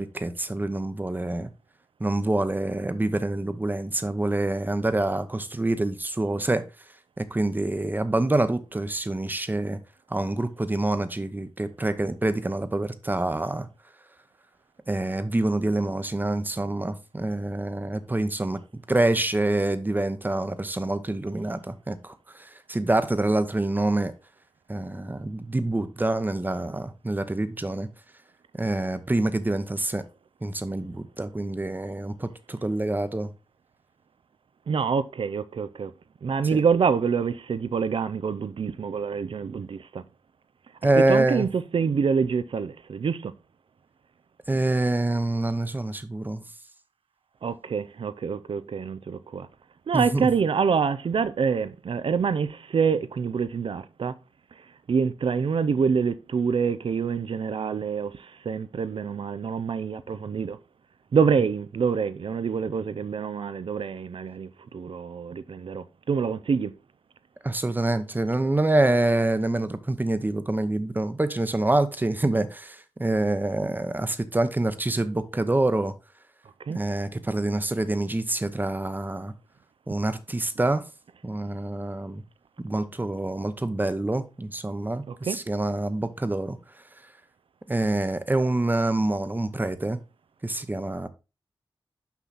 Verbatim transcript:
ricchezza, lui non vuole, non vuole vivere nell'opulenza, vuole andare a costruire il suo sé e quindi abbandona tutto e si unisce a un gruppo di monaci che, che pre- predicano la povertà e vivono di elemosina, insomma. Eh, e poi, insomma, cresce e diventa una persona molto illuminata, ecco. Siddhartha, tra l'altro, è il nome eh, di Buddha nella, nella religione, eh, prima che diventasse, insomma, il Buddha, quindi è un po' tutto collegato. No, ok, ok, ok. ok. Ma mi Sì. ricordavo che lui avesse tipo legami col buddismo, con la religione buddista. Ha scritto anche Eh, l'insostenibile leggerezza all'essere, giusto? eh, non ne sono sicuro. Ok, ok, ok, ok, non ti preoccupare. No, è carino. Allora, Siddhar- eh, eh, Hermanesse, e quindi pure Siddhartha, rientra in una di quelle letture che io in generale ho sempre, bene o male, non ho mai approfondito. Dovrei, dovrei, è una di quelle cose che bene o male dovrei magari in futuro riprenderò. Tu me lo consigli? Assolutamente, non, non è nemmeno troppo impegnativo come libro. Poi ce ne sono altri, beh, eh, ha scritto anche Narciso e Boccadoro, Ok. eh, che parla di una storia di amicizia tra un artista, eh, molto, molto bello, insomma, che Ok? si chiama Boccadoro, eh, e un mono, un prete, che si chiama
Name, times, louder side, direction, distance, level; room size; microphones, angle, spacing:
voice 1, 0.0-1.5 2.0-6.6 7.2-9.8 10.1-13.7 14.9-18.6 18.9-24.1 24.7-27.9 28.6-30.0 30.4-33.3 36.5-36.6 40.8-41.5 44.5-46.4 49.9-50.3 67.4-75.9 76.7-79.3 79.9-80.8 81.2-82.2 82.6-86.6 87.7-90.0 90.4-91.1, right 2 dB, 20° right, 0.8 m, -26 dB
voice 2, 34.7-35.9 36.2-40.0 41.0-43.3 47.4-49.5 49.9-54.1 54.9-58.1 58.4-60.6 61.1-66.7 76.7-76.8 85.1-85.4, right 6 dB, 75° right, 0.5 m, -26 dB
5.9 x 5.6 x 4.0 m
wide cardioid pair, 90°, 9 cm